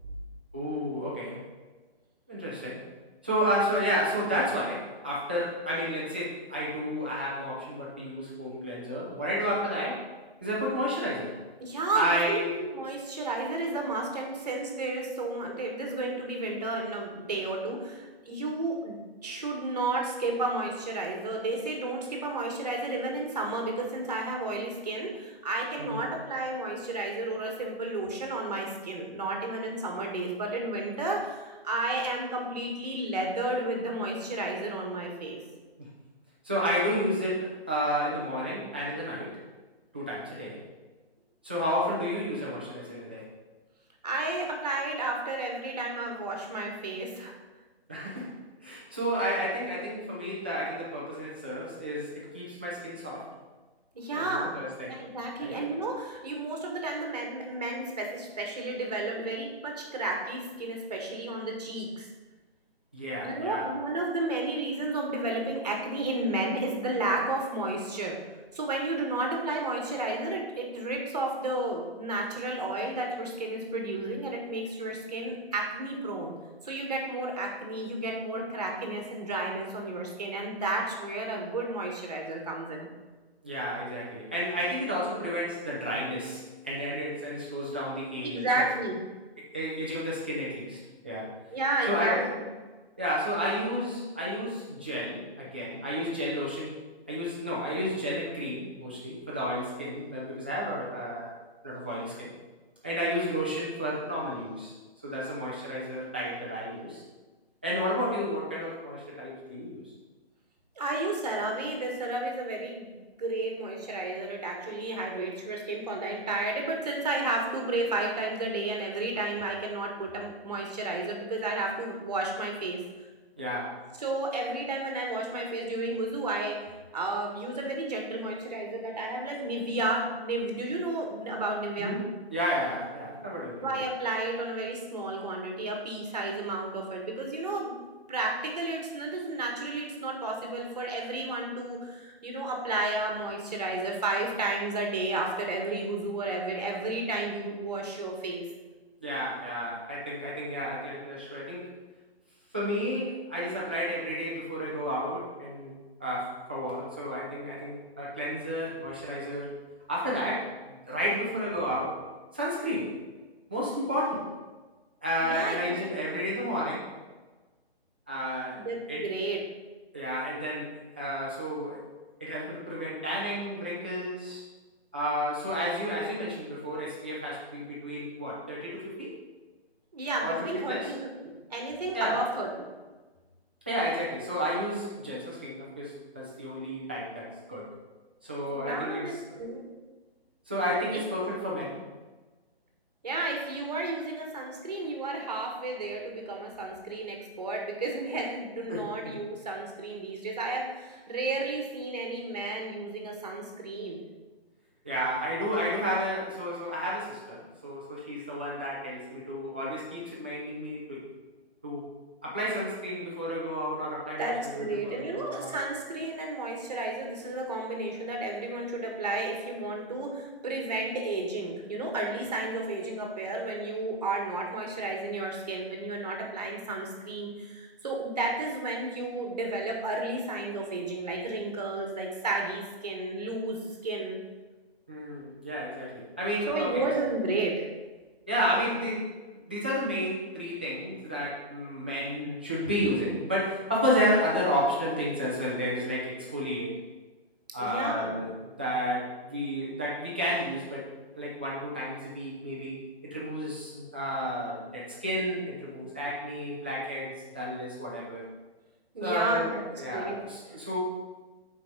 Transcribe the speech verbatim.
Oh, okay. Interesting. So, uh, so yeah, so that's why after, I mean, let's say I do, I have no option but to use foam cleanser. What I do after that is I put moisturizer. Yeah, I definitely moisturizer is a must. And since there is so much, there's going to be winter in a day or two, you should not skip a moisturizer. They say don't skip a moisturizer even in summer, because since I have oily skin, I cannot Mhm. apply moisturizer or a simple lotion on my skin, not even in summer days. But in winter, I am completely leathered with the moisturizer on my face. So I do use it uh, in the morning and in the night, two times a day. So how often do you use a moisturizer in a day? I apply it after every time I wash my face. So I, I think I think for me the I think the purpose it serves is it keeps my skin soft. That is the Yeah, first thing, exactly. right? And you know, you most of the time the men men spec- especially develop very much crappy skin, especially on the cheeks. Yeah, You yeah. know, one of the many reasons of developing acne in men is the lack of moisture. So when you do not apply moisturizer, it, it rips off the natural oil that your skin is producing, and it makes your skin acne prone. So you get more acne, you get more crackiness and dryness on your skin, and that's where a good moisturizer comes in. Yeah, exactly. And I think it also prevents the dryness and and it, and it slows down the aging. So Exactly. a- a- aging of the skin at least. Yeah. Yeah, So I exactly. yeah, so I use I use gel again. I use gel lotion. I use no, I use gel and cream mostly for the oil skin uh, because I have a lot of uh, lot of oily skin. And I use lotion for normal use. So that's the moisturizer type that I use. And what about you? What kind of moisture types do you use? I use CeraVe. The CeraVe is a very great moisturizer. It actually hydrates your skin for the entire day. But since I have to pray five times a day, and every time I cannot put a moisturizer because I have to wash my face. Yeah. So every time when I wash my face during wuzu, I uh, use a very gentle moisturizer that I have, like Nivea. Niv- Do you know about Nivea? Mm-hmm. Yeah, yeah, yeah. I've heard of So I Nivea. apply it on a very small quantity, a pea size amount of it, because you know, practically it's not it's naturally it's not possible for everyone to, you know, apply a moisturizer five times a day after every wuzu or every every time you wash your face. Yeah, yeah. I think I think yeah, I think that's true. I think for me, I just apply it every day before I go out and uh, f- for work. So I think I think a cleanser, moisturizer. After that, right before I go out, sunscreen. Most important. Uh, Yeah, and I use it every day in the morning. Uh, that's it great. yeah, and then uh, so it helps me to prevent tanning, wrinkles. Uh, so as you as you mentioned before, S P F has to be between what thirty to fifty Yeah, or between fifty thirty to plus. fifty. Anything Yeah, above thirty. yeah, exactly. So I use gel sunscreen because that's the only type that's good. So I think Yeah, that's it's great. so I think it's If perfect for men. Yeah, if you are using a sunscreen, you are halfway there to become a sunscreen expert, because men do not use sunscreen these days. I have rarely seen any man using a sunscreen. Yeah, I do. I do have a so so I have a sister. So so she's the one that tells me to always keeps reminding me to to apply sunscreen before I go out or apply That's moisturizer great. before And I you know, go out. sunscreen and moisturizer, this is a combination that everyone should apply if you want to prevent aging. You know, early signs of aging appear when you are not moisturizing your skin, when you are not applying sunscreen. So that is when you develop early signs of aging, like wrinkles, like saggy skin, loose skin. Mm, yeah, exactly. I mean, So you okay. are doing great. Yeah, I mean, the, these are the main three things that men should be using. But of course, there are other optional things as well. There is like exfoliate Yeah. uh, that we that we can use, but like one two times a week maybe. It removes uh, dead skin. It removes acne, blackheads, dullness, whatever. Yeah, So that's yeah, great. s- so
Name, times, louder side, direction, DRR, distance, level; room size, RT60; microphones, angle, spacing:
voice 1, 0.5-1.4 2.3-2.8 3.2-10.1 10.4-11.3 11.9-12.6 25.8-26.1 35.8-35.9 36.4-39.4 39.9-40.6 41.4-43.3 47.9-48.3 48.6-53.3 54.1-55.0 55.4-55.6 62.9-63.7 83.4-88.6 89.4-90.8 91.0-91.3 91.9-92.3 93.0-101.3 101.6-102.3 102.8-104.7 105.0-107.0 107.6-109.8 123.4-123.8 131.8-133.8 149.0-151.7 152.5-155.7 156.0-159.5 159.9-162.0 162.3-163.0 163.5-164.3 165.0-166.9 168.1-169.0 169.9-171.8 172.2-174.4 174.9-179.1 180.2-180.9 181.9-182.2 183.7-187.7 188.2-189.4 190.5-191.8 198.7-199.2 204.8-211.0 211.6-211.8 212.2-215.6 234.9-236.9 238.3-239.1 239.5-246.8 247.5-250.8 251.1-258.2 259.0-260.8, equal, 10° right, -7 dB, 0.6 m, -31 dB
voice 2, 11.6-18.9 19.2-35.4 44.0-47.4 53.9-54.5 54.9-62.1 63.2-68.1 68.5-76.3 76.6-82.9 88.2-89.0 91.5-92.4 110.7-112.9 113.2-122.8 124.0-126.6 126.9-131.9 133.6-137.8 138.1-148.4 165.2-165.8 168.5-169.4 179.9-181.0 181.2-182.7 188.5-189.7 190.9-191.0 193.0-204.0 214.2-233.6 233.8-234.2 236.5-237.7 247.6-248.1 258.9-259.6 259.9-260.2, right 2 dB, 40° right, 1 dB, 1.5 m, -32 dB
7.0 x 4.7 x 5.1 m, 1.2 s
hypercardioid pair, 170°, 32 cm